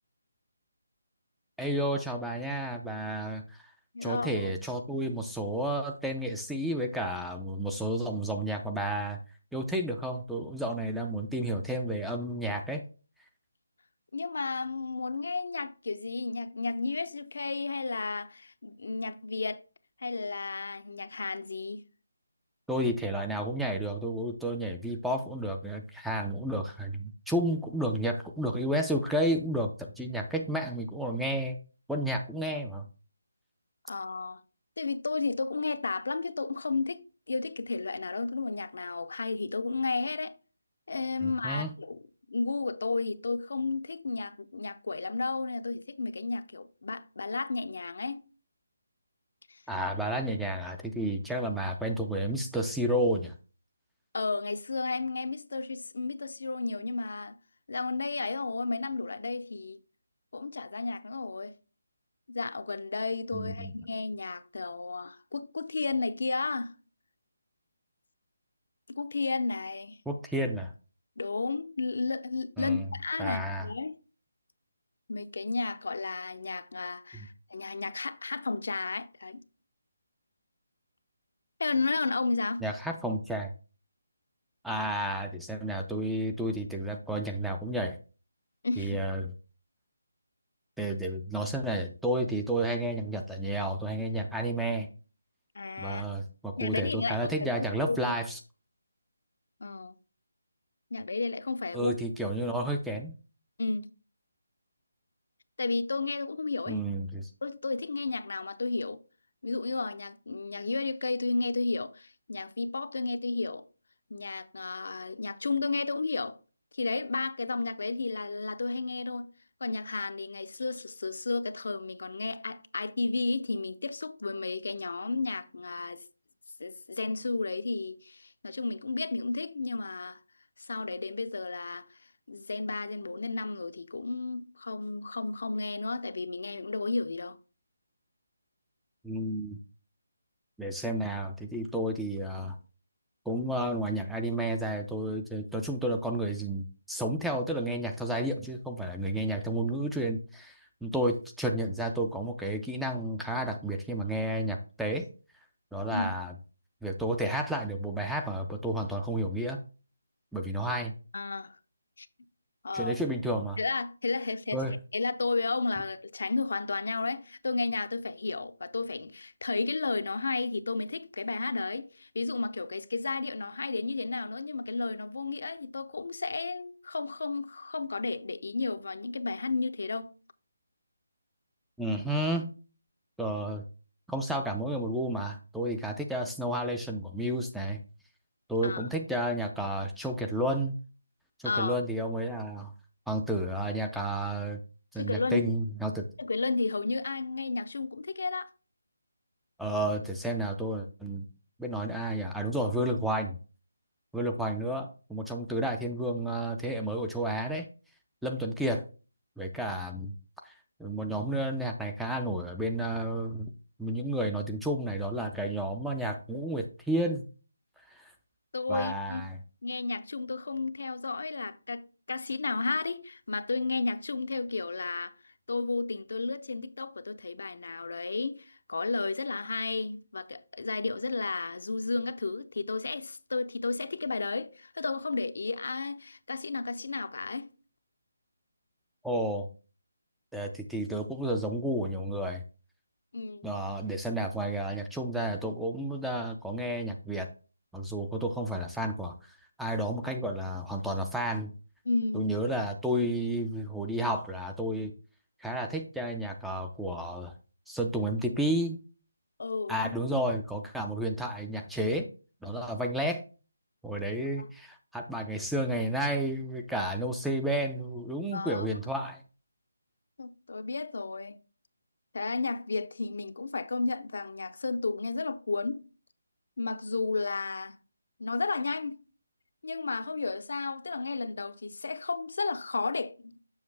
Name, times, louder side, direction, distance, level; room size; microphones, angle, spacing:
voice 1, 1.6-3.7 4.0-9.2 9.5-12.8 22.7-31.6 31.9-32.9 41.2-41.7 49.7-53.3 63.3-63.7 70.1-70.7 72.6-72.8 73.2-73.7 77.1-77.3 82.6-83.5 84.6-88.0 88.8-89.3 90.8-94.9 95.8-98.4 101.7-103.1 106.7-107.3 139.0-139.6 140.6-142.6 143.3-150.5 150.8-155.1 155.7-156.3 156.8-159.6 160.3-160.9 162.7-163.6 164.5-164.7 181.8-182.5 183.2-183.6 184.1-187.8 188.5-190.8 191.5-192.7 193.1-194.6 194.9-196.0 199.6-201.3 201.6-203.4 204.1-207.7 208.2-208.8 209.4-210.1 210.4-210.5 210.8-213.5 213.8-217.2 217.9-218.0 218.7-219.4 239.0-239.5 240.3-242.4 243.4-247.3 247.7-251.5 252.1-254.9 255.4-257.3 257.7-258.8 259.7-262.1 262.4-263.2 263.8-269.2, right 1 dB, ahead, 0.4 m, -31 dB
voice 2, 3.9-4.5 14.1-19.6 20.0-21.8 33.9-34.4 34.8-37.0 37.3-40.3 40.9-42.0 42.3-48.2 49.5-49.6 54.1-57.4 57.7-59.8 60.3-61.5 62.3-66.7 68.9-70.0 71.2-73.9 75.1-79.4 81.6-82.6 88.6-89.1 95.5-96.0 96.6-98.1 99.6-99.9 100.9-101.9 103.6-103.9 105.6-106.8 107.4-109.0 109.4-113.6 114.1-116.4 116.7-119.3 119.6-126.0 126.6-130.2 130.6-131.9 132.3-137.4 155.9-156.1 161.1-161.6 162.0-162.1 162.6-163.0 163.6-164.6 164.9-180.1 188.6-188.9 191.4-191.8 195.0-195.5 196.2-198.5 208.7-208.8 218.5-219.3 219.6-225.1 225.5-237.5 243.1-243.5 251.9-252.3 259.4-259.9 264.4-264.5 268.3-268.7 270.2-271.4 272.1-275.8 276.6-277.8 278.2-279.0 279.6-283.4, left 3 dB, 55° left, 0.5 m, -32 dB
7.2 x 5.7 x 3.3 m
figure-of-eight pair, 170°, 0 cm